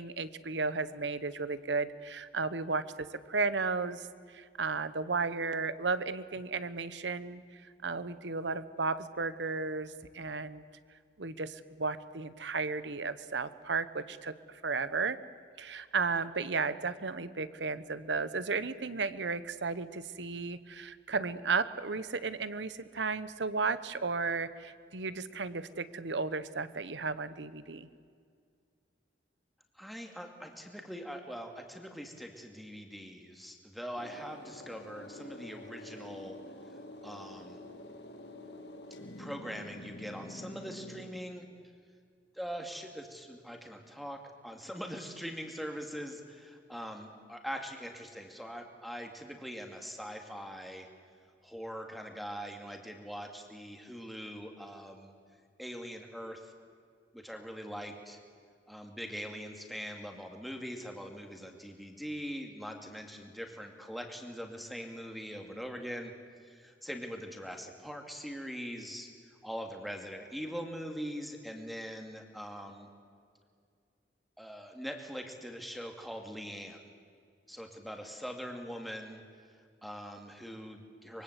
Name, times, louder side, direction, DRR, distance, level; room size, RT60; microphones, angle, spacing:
voice 1, 0.0-10.7 11.2-15.2 15.6-27.9, right 4 dB, 80° right, 14 dB, 1.1 m, -34 dB
voice 2, 29.7-36.4 37.0-37.6 39.2-41.5 42.3-50.9 51.4-55.1 55.6-56.5 57.1-58.2 58.7-66.1 66.4-69.1 69.4-72.9 74.4-76.8 77.5-79.2 79.5-81.2, equal, ahead, 3 dB, 2.4 m, -42 dB
sound 1, 33.9-41.1, left 1 dB, 65° left, 2.3 m, -47 dB
24.5 x 23.0 x 8.2 m, 2.3 s
head